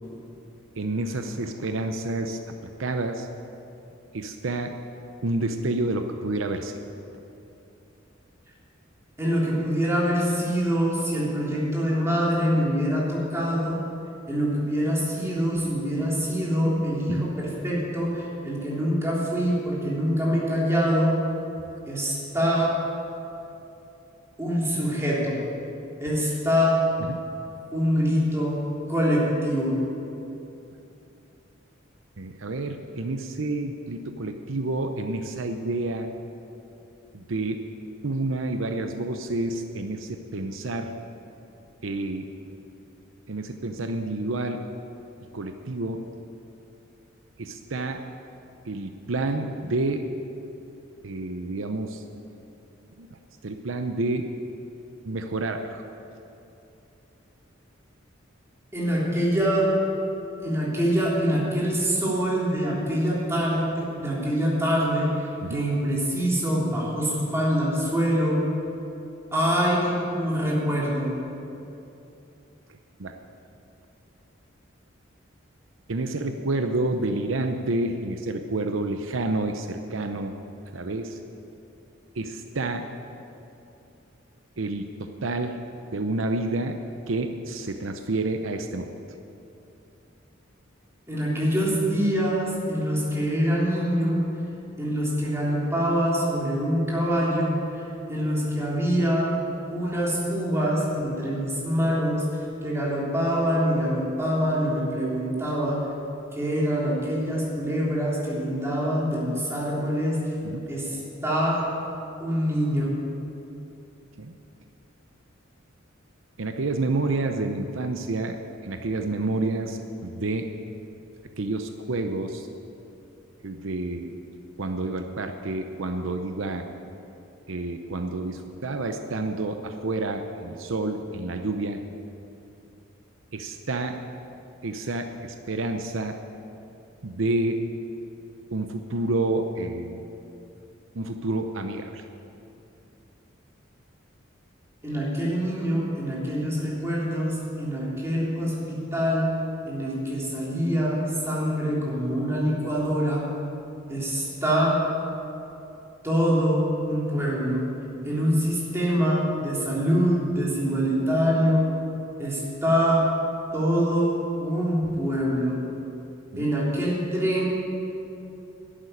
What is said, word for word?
en esas esperanzas aplacadas está un destello de lo que pudiera haber sido. En lo que pudiera haber sido si el proyecto de madre me hubiera tocado, en lo que hubiera sido si hubiera sido el hijo perfecto, el que nunca fui porque nunca me he callado, está un sujeto, está un grito colectivo. Eh, a ver, en ese grito colectivo, en esa idea de una y varias voces, en ese pensar, eh, en ese pensar individual y colectivo, está el plan de, eh, digamos, está el plan de mejorar. En aquella, en aquella, en aquel sol de aquella tarde, de aquella tarde, que impreciso bajo su falda al suelo, hay un recuerdo. Vale. En ese recuerdo delirante, en ese recuerdo lejano y cercano a la vez, está el total de una vida que se transfiere a este momento. En aquellos días en los que era niño, en los que galopaba sobre un caballo, en los que había unas uvas entre mis manos que galopaban y galopaban y me preguntaba qué eran aquellas culebras que brindaban de los árboles, está un niño. En aquellas memorias de la infancia, en aquellas memorias de aquellos juegos de cuando iba al parque, cuando iba, eh, cuando disfrutaba estando afuera, en el sol, en la lluvia, está esa esperanza de un futuro, eh, un futuro amigable. En aquel niño, en aquellos recuerdos, en aquel hospital en el que salía sangre como una licuadora, está todo un pueblo. En un sistema de salud desigualitario está todo un pueblo. En aquel tren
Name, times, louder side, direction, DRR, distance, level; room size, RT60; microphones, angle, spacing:
voice 1, 0.8-2.4 2.8-3.3 4.1-4.8 5.2-6.7 17.1-17.3 27.1-27.2 32.2-36.1 37.1-37.7 38.0-40.9 41.8-42.3 43.3-44.7 45.3-46.0 47.4-48.0 48.6-50.1 51.0-52.0 53.0-53.1 53.4-54.3 55.0-55.8 65.4-65.6 73.0-73.1 75.9-80.3 80.7-81.2 82.1-82.9 84.6-85.6 85.9-86.8 87.1-88.9 110.4-110.6 114.2-114.3 116.4-118.4 118.6-120.5 121.4-122.5 123.4-124.1 124.6-126.7 127.5-131.8 133.3-134.0 134.6-136.2 137.0-137.6 138.5-140.0 140.9-142.1 166.3-166.5, right 2 dB, 75° right, 6 dB, 0.7 m, -29 dB
voice 2, 9.2-13.8 14.3-21.2 21.9-22.8 24.4-25.4 26.0-26.8 27.7-29.8 58.7-59.7 60.4-68.4 69.3-71.1 91.1-94.2 94.8-97.8 98.1-99.3 99.7-102.3 102.6-105.8 106.3-110.2 110.7-111.6 112.2-112.9 144.8-149.3 149.6-153.3 153.9-154.8 156.0-157.6 158.0-161.7 162.2-163.0 163.5-165.6 166.4-167.5, equal, 15° right, -6 dB, 3.4 m, -25 dB
11.0 x 8.9 x 9.9 m, 2.9 s
head